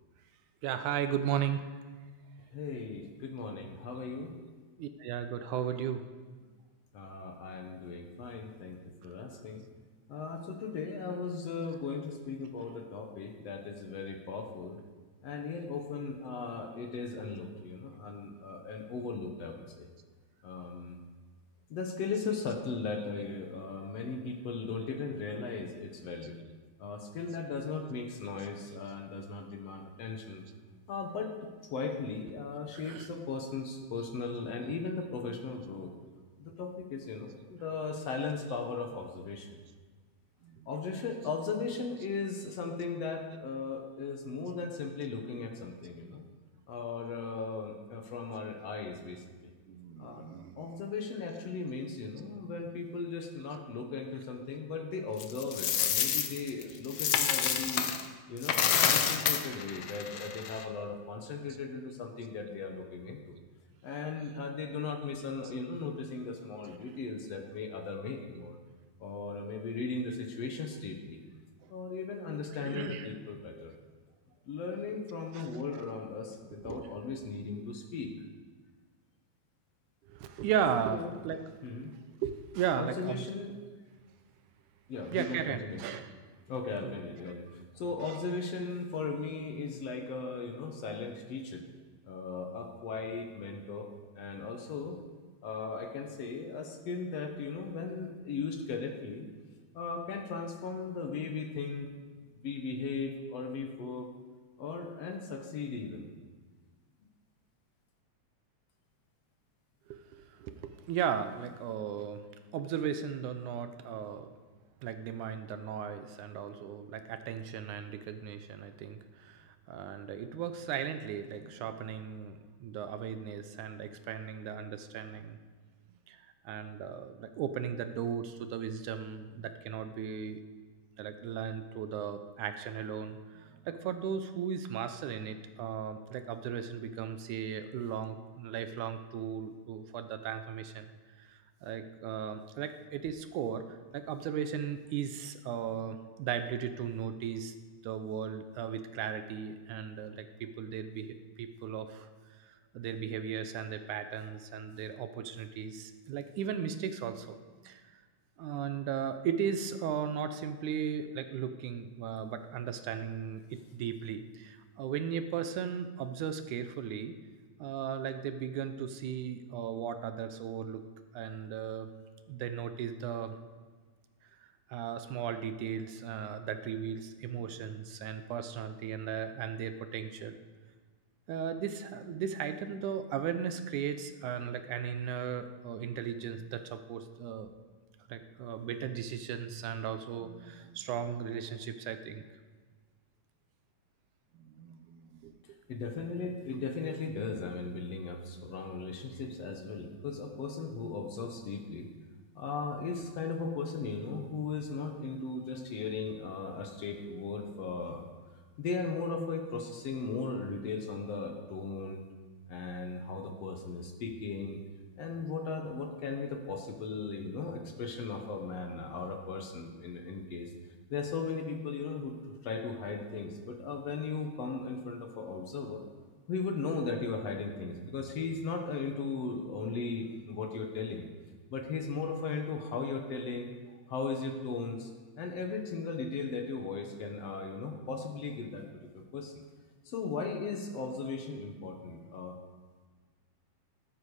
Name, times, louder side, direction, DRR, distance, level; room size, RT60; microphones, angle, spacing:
voice 1, 0.6-1.7 4.8-6.1 9.3-9.4 22.1-22.2 28.4-28.5 32.7-33.1 34.7-34.8 40.4-40.8 42.0-42.1 48.5-48.6 49.7-50.8 65.4-65.5 66.6-66.8 72.6-73.1 75.3-75.9 76.5-76.9 80.1-81.4 82.2-83.3 85.0-86.2 86.6-86.9 87.3-87.4 87.9-88.2 109.9-112.2 112.5-114.3 114.8-125.4 126.1-126.2 126.5-130.4 131.0-140.9 141.2-147.5 147.8-152.1 152.7-157.4 157.6-157.8 158.4-167.1 167.6-170.8 171.1-171.9 172.3-173.4 174.7-180.4 181.3-187.5 188.1-192.2 194.3-195.3, right 8 dB, 85° right, 10 dB, 2.2 m, -36 dB
voice 2, 2.5-4.3 6.9-8.8 9.0-9.6 10.1-14.8 15.2-19.9 20.4-21.0 21.7-26.4 26.8-30.4 30.9-31.3 31.6-35.9 36.4-39.6 40.7-46.3 46.7-49.5 50.0-50.3 50.6-57.9 58.3-63.3 63.8-68.6 69.0-71.2 71.7-73.7 74.5-78.1 80.9-81.2 81.6-81.9 82.7-83.5 84.9-85.8 86.5-91.6 92.1-93.9 94.2-95.0 95.4-99.3 99.7-101.9 102.4-104.1 104.6-106.1 195.7-201.9 202.4-208.0 208.6-212.0 212.5-214.6 215.0-220.5 220.9-225.8 226.3-231.1 231.5-233.5 233.9-234.9 235.2-238.7 238.9-239.4 239.9-242.4, left 4 dB, 65° left, 4 dB, 2.0 m, -37 dB
Coin (dropping), 55.2-58.0 58.4-60.6, left 8 dB, 90° left, 1.1 m, -29 dB
14.5 x 12.0 x 4.8 m, 1.4 s
omnidirectional pair, 3.4 m